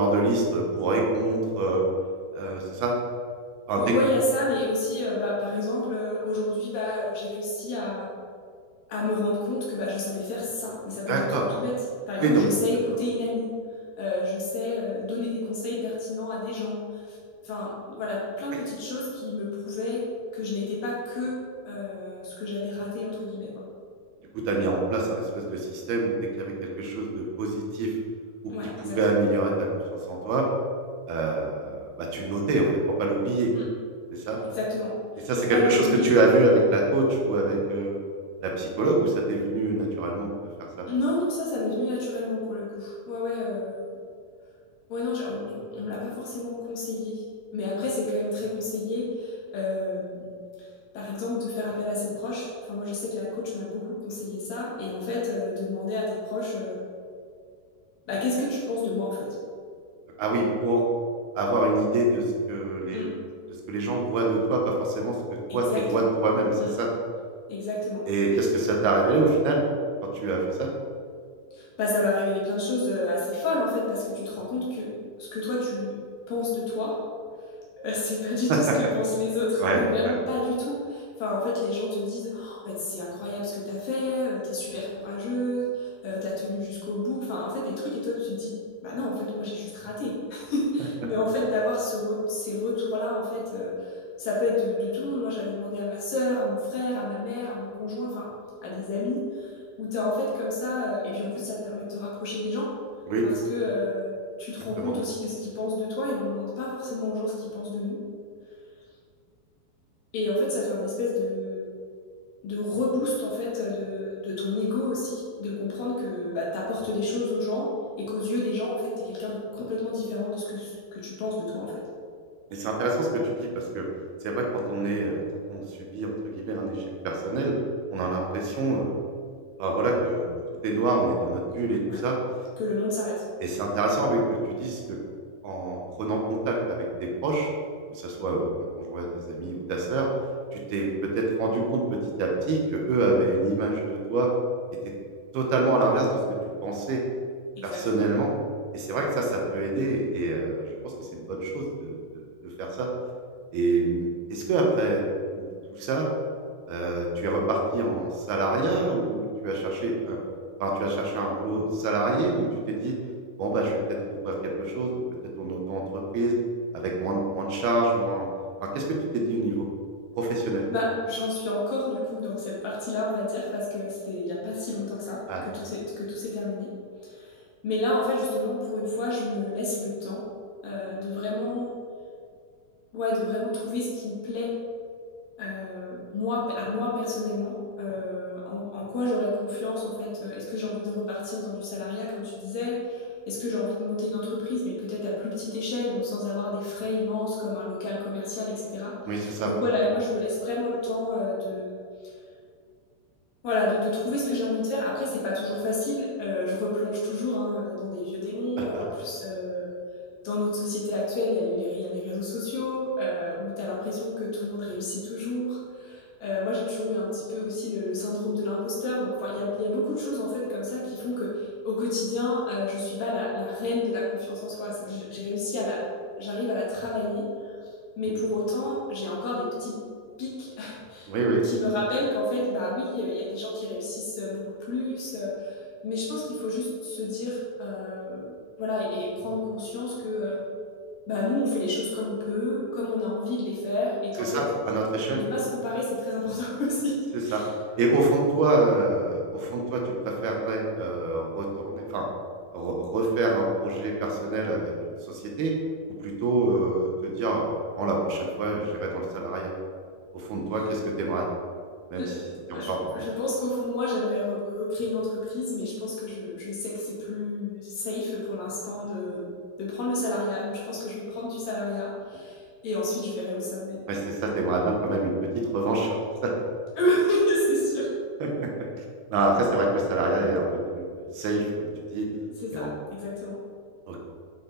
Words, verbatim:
de liste pour et contre, heu heu, c'est ça? Enfin, Donc ouais, il y a ça, mais aussi, heu, bah, par exemple, heu, aujourd'hui, bah, heu, j'ai réussi à à me rendre compte que, bah, je savais faire ça, mais ça peut être un truc D'accord. tout bête. Par Oui, exemple, je donc sais heu écouter une amie, heu, je sais, heu, donner des conseils pertinents à des gens. Enfin, voilà, plein de petites choses qui me prouvaient que je n'étais pas que, heu, ce que j'avais «raté» entre guillemets, quoi. Du coup, tu as mis en place un espèce de système où dès qu'il y avait quelque chose de positif ou qui Ouais, pouvait exactement. améliorer ta confiance en toi, heu, bah, tu le notais, en fait, pour pas l'oublier, Mmh. c'est ça? Exactement. Et ça, c'est quelque chose que tu as vu avec la coach ou avec, heu, la psychologue ou ça t'est venu naturellement de faire ça? Non, non, ça, ça m'est venu naturellement pour le coup. Ouais, ouais, heu, ouais, non, j'ai on on on me l'a pas forcément conseillé, mais après c'est quand même très conseillé, hem, par exemple, de faire appel à ses proches. Enfin, moi, je sais que la coach m'a beaucoup conseillé ça et en fait, heu, de demander à tes proches, heu «Bah, qu'est-ce que tu penses de moi, en fait?» Ah oui, pour avoir une idée de ce que les Mmh. de ce que les gens voient de toi, pas forcément ce que toi tu vois de Exactement. toi-même, c'est Mmh. ça? Exactement. Et qu'est-ce que ça t'est arrivé au final, quand tu as fait ça? Bah, ça m'a révélé plein de choses, heu, assez folles, en fait, parce que tu te rends compte que ce que toi tu penses de toi, heu, c'est pas du tout ce que pensent les autres, Ouais, mais ouais. vraiment pas du tout. Enfin, en fait, les gens te disent: «Mais c'est incroyable ce que tu as fait, heu, tu es super courageuse, heu, tu as tenu jusqu'au bout». Enfin, en fait, des trucs et toi tu te dis: «Bah non, en fait, moi j'ai juste raté». Mais en fait, d'avoir ce ret ces retours-là, en fait, heu, ça peut être de de tout le monde. Moi, j'avais demandé à ma sœur, à mon frère, à ma mère, à mon conjoint, enfin, à des amis, où tu as, en fait, comme ça, heu et puis, en plus, ça te permet de te rapprocher des gens Oui. parce que, heu, tu te rends Exactement. compte aussi de ce qu'ils pensent de toi et on demande pas forcément aux gens ce qu'ils pensent de nous et en fait, ça fait un espèce de de reboost, en fait, heu, de de ton ego aussi, de comprendre que, bah, tu apportes des choses aux gens et qu'aux yeux des gens, en fait, tu es quelqu'un de complètement différent de ce que ce que tu penses de toi, en fait. Et c'est intéressant ce que tu dis parce que c'est vrai que quand on est, heu, quand on subit entre guillemets «un échec personnel», on a l'impression, heu, bah, voilà, que tout est noir, on est dans notre bulle et tout ça Que le monde s'arrête. et c'est intéressant, oui, que tu dises qu'en prenant contact avec tes proches, que ça soit, heu, ton conjoint, tes amis ou ta sœur, tu t'es peut-être rendu compte petit à petit qu'eux avaient une image de toi qui était totalement à l'inverse de ce que tu pensais Exactement. personnellement et c'est vrai que ça, ça peut aider et heu, je pense que c'est une bonne chose de de de faire ça et mmh, est-ce qu'après tout tout ça, heu, tu es reparti en salariat ou tu as cherché, heu, enfin, tu as cherché un boulot salarié ou tu t'es dit: «Bon, bah, je vais peut-être ouvrir quelque chose, peut-être en auto-entreprise avec moins de moins de charges, moins» enfin, qu'est-ce que tu t'es dit au niveau professionnel? Bah, j'en suis encore, du coup, dans cette partie-là, on va dire, parce que c'était il y a pas si longtemps que ça, Ah que tout d'accord. s'est que tout s'est terminé. Mais là, en fait, justement, pour une fois, je me laisse le temps, heu, de vraiment ouais, de vraiment trouver ce qui me plaît, heu, moi, p à moi personnellement, heu, en en quoi j'aurais confiance, en fait, heu, est-ce que j'ai envie de repartir dans du salariat comme tu disais? Est-ce que j'ai envie de monter une entreprise, mais peut-être à plus petite échelle, donc sans avoir des frais immenses comme un local commercial et cetera? Oui, c'est ça. Donc voilà, moi, je me laisse vraiment le temps, heu, de voilà, de de trouver ce que j'ai envie de faire. Après, c'est pas toujours facile, heu, je replonge toujours, hein, dans des vieux démons. En plus, heu, dans notre société actuelle, il y a les il y a les réseaux sociaux, heu, où tu as l'impression que tout le monde réussit toujours. Heu, moi, j'ai toujours eu un petit peu aussi le le syndrome de l'imposteur, donc enfin, il y a il y a beaucoup de choses, en fait, comme ça qui font qu'au quotidien, heu, je suis pas la la reine de la confiance en soi. C'est que je j'ai réussi à la j'arrive à la travailler, mais pour autant, j'ai encore des petits pics Oui, oui. qui me rappellent qu'en fait, bah, oui, heu, il y a des gens qui réussissent, heu, beaucoup plus, heu, mais je pense qu'il faut juste se dire, heu, voilà et et prendre conscience que, heu, bah, nous, on fait les choses comme on peut, comme on a envie de les faire et C'est qu'en ça, fait, à notre échelle. ne pas se comparer, c'est très important aussi. C'est ça et au fond de toi, heu, au fond de toi, tu préférerais, heu, retourner enfin, re refaire un projet personnel avec une société ou plutôt, heu, te dire: «Bon, la prochaine fois, j'irai dans le salariat»? Au fond de toi, qu'est-ce que tu aimerais? Même Heu, si tu es je encore je pense qu'au fond de moi, j'aimerais re recréer une entreprise, mais je pense que je je sais que c'est plus safe pour l'instant de de prendre le salariat, donc je pense que je vais prendre du salariat et ensuite je verrai où ça me mène. Ouais, c'est ça, tu aimerais bien quand même une petite revanche sur ça. Oui, c'est sûr. Non, après, c'est vrai que le salariat est un peu plus safe, comme tu dis C'est et ça, on exactement. OK.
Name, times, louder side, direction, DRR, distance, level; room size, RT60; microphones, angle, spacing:
voice 1, 0.0-1.8 2.3-2.9 3.7-3.9 11.1-11.4 12.2-12.4 24.5-27.9 28.4-28.5 28.8-29.7 30.1-30.4 31.1-32.7 33.0-33.5 34.1-34.4 35.3-38.0 38.4-40.3 40.8-40.9 60.2-60.8 61.4-63.0 63.7-65.2 65.5-66.9 68.1-69.6 70.2-70.7 79.6-80.1 103.1-103.2 104.8-104.9 122.5-123.9 124.2-125.2 125.5-127.5 127.9-129.0 129.6-130.3 130.6-132.1 133.4-135.0 135.4-136.8 137.2-137.5 137.9-138.5 138.8-140.1 140.5-140.9 141.2-141.8 142.2-144.3 145.3-146.1 146.6-147.0 147.6-148.3 148.7-152.0 152.4-152.9 153.5-155.0 155.3-155.5 155.8-156.1 156.7-160.2 160.6-162.9 163.4-163.8 164.1-164.9 165.4-165.8 166.1-166.3 166.7-168.3 168.7-168.8 169.1-169.6 170.2-170.7 175.3-175.4 199.1-199.5 208.6-208.8 231.1-231.4 244.2-245.2 247.3-247.4 247.8-252.0 252.5-254.7 255.0-255.5 256.0-257.4 257.8-259.5 260.1-261.3 261.9-262.2 262.5-263.0 273.9-275.1 275.5-276.3 278.2-278.5 279.1-280.4 280.7-282.1 282.5-282.7 283.9-284.1, right 2 dB, 85° right, 0 dB, 3.1 m, -26 dB
voice 2, 3.8-8.1 8.9-11.8 12.1-13.5 14.0-20.1 20.3-21.4 21.6-23.5 28.5-29.2 33.5-33.7 34.4-36.2 40.9-44.0 44.9-47.2 47.5-50.2 50.9-56.8 58.1-59.3 62.9-63.1 65.5-66.1 66.6-66.7 67.5-68.0 71.5-74.9 75.2-75.9 76.3-76.9 77.8-88.5 88.8-98.3 98.6-102.7 103.2-108.0 110.1-111.7 112.4-117.7 118.0-121.7 131.9-132.0 132.6-133.2 147.6-148.1 170.7-176.7 177.0-177.3 177.6-180.3 180.6-181.8 182.9-184.6 185.4-201.7 203.4-209.6 210.2-225.8 226.2-227.6 228.0-229.8 230.2-231.1 231.4-238.3 238.6-240.4 241.1-244.5 245.1-247.0 247.3-247.5 261.9-269.3 269.6-273.8 276.8-277.9 282.4-283.4, left 2 dB, 65° left, -5 dB, 3.6 m, -29 dB
8.7 x 6.0 x 4.1 m, 2.1 s
omnidirectional pair, 4.3 m